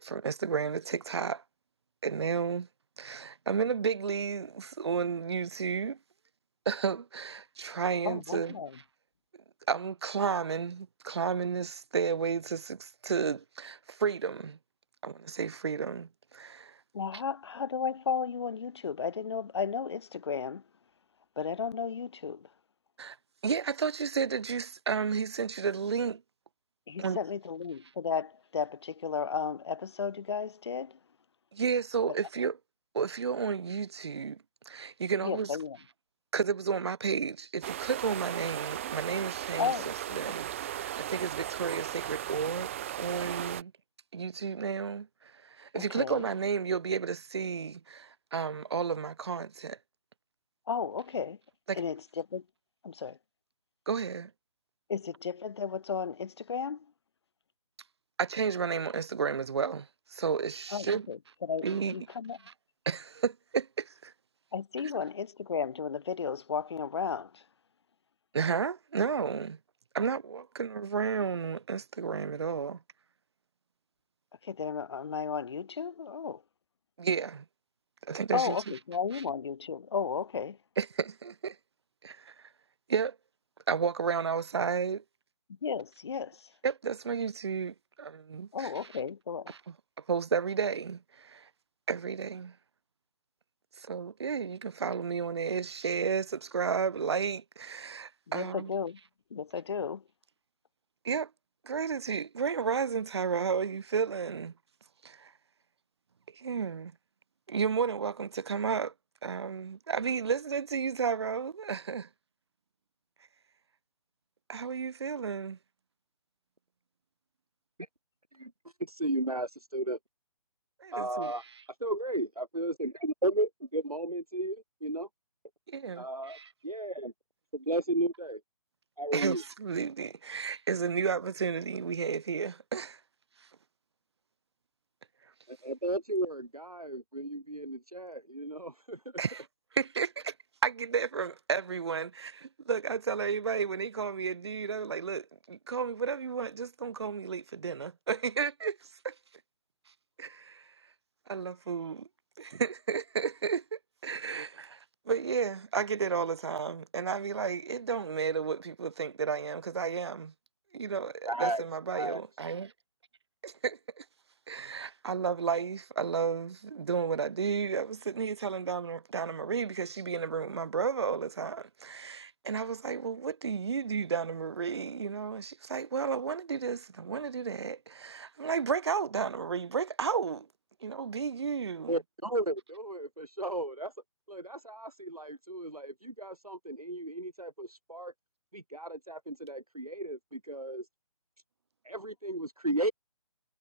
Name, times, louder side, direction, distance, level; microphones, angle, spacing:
voice 1, 0.0-1.4 2.0-2.7 3.0-6.0 6.6-8.8 9.7-14.6 15.0-16.8 23.0-23.2 23.4-26.2 27.0-27.2 31.5-32.6 32.9-35.6 36.3-43.7 44.1-49.8 51.7-51.8 53.9-54.3 58.2-61.1 61.6-61.9 62.8-64.1 68.3-69.6 69.9-72.8 77.0-77.4 78.0-78.6 80.8-81.6 82.0-82.3 82.9-83.2 83.7-85.0 86.6-88.7 89.5-89.7 90.1-91.5 91.9-92.5 93.8-98.7 101.0-101.3 101.6-104.5 105.0-105.3 106.3-106.9 107.5-108.9 109.2-112.1 114.5-115.6 120.8-121.3 125.7-126.5 129.1-133.0 139.2-139.5 139.7-140.3 140.6-148.8 149.0-149.1 150.2-150.7 151.3-152.1 152.4-160.3 160.7-162.7 163.4-164.0 164.5-180.5 180.8-181.9, right 6 dB, 45° right, 1.5 m, -32 dB
voice 2, 8.0-8.8 16.9-20.6 21.4-22.5 26.9-31.0 35.2-35.8 39.6-40.2 45.7-46.2 50.7-51.4 51.7-52.4 52.8-53.2 54.9-56.9 60.7-62.4 64.5-67.4 74.4-76.4 78.3-80.6 85.5-86.5 88.5-89.5 98.3-99.0 99.3-100.0, left 6 dB, 45° left, 1.5 m, -34 dB
sound 1, 37.6-43.6, right 12 dB, 20° right, 0.7 m, -37 dB
voice 3, 118.8-120.0 120.9-121.4 121.8-125.1 126.0-126.4 126.6-127.1 127.5-128.4 129.0-129.4 135.5-139.2 161.3-161.6 161.9-162.2 181.9-183.9 184.3-188.1 188.5-190.9 191.8-192.9, right 1 dB, 85° right, 5.4 m, -34 dB
figure-of-eight pair, 145°, 19 cm